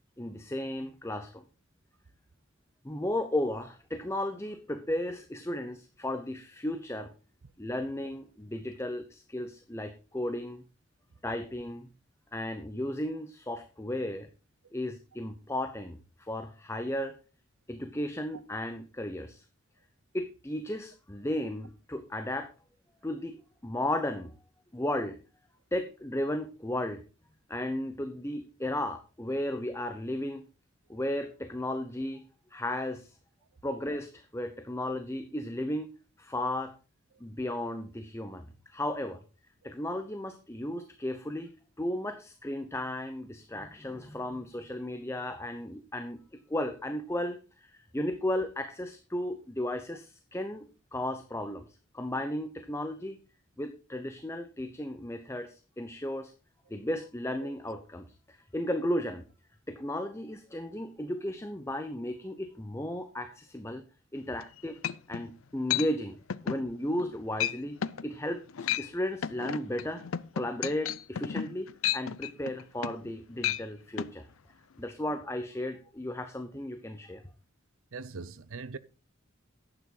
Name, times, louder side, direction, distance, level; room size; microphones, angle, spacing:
voice 1, 0.2-1.4 2.8-7.1 7.6-10.6 11.2-11.9 12.3-14.3 14.7-17.1 17.7-19.4 20.1-22.5 23.0-24.4 24.7-25.2 25.7-27.0 27.5-30.4 30.9-32.2 32.5-33.2 33.6-35.9 36.2-36.7 37.2-38.4 38.7-39.2 39.6-41.5 41.8-46.2 46.5-50.7 50.9-51.7 51.9-53.2 53.6-56.3 56.7-59.2 59.7-63.8 64.1-64.8 65.1-66.2 66.4-70.0 70.3-74.3 74.8-77.2, left 1 dB, 15° left, 0.7 m, -34 dB
sound 1, 64.4-64.5 64.8-65.3 65.7-65.9 66.3-66.6 67.0-67.1 67.4-67.6 67.8-68.0 68.5-68.9 69.2-73.1 73.4-73.6 74.0-74.1, left 10 dB, 85° left, 0.5 m, -32 dB
voice 2, 77.9-78.8, right 4 dB, 85° right, 0.7 m, -41 dB
11.0 x 9.0 x 3.9 m
head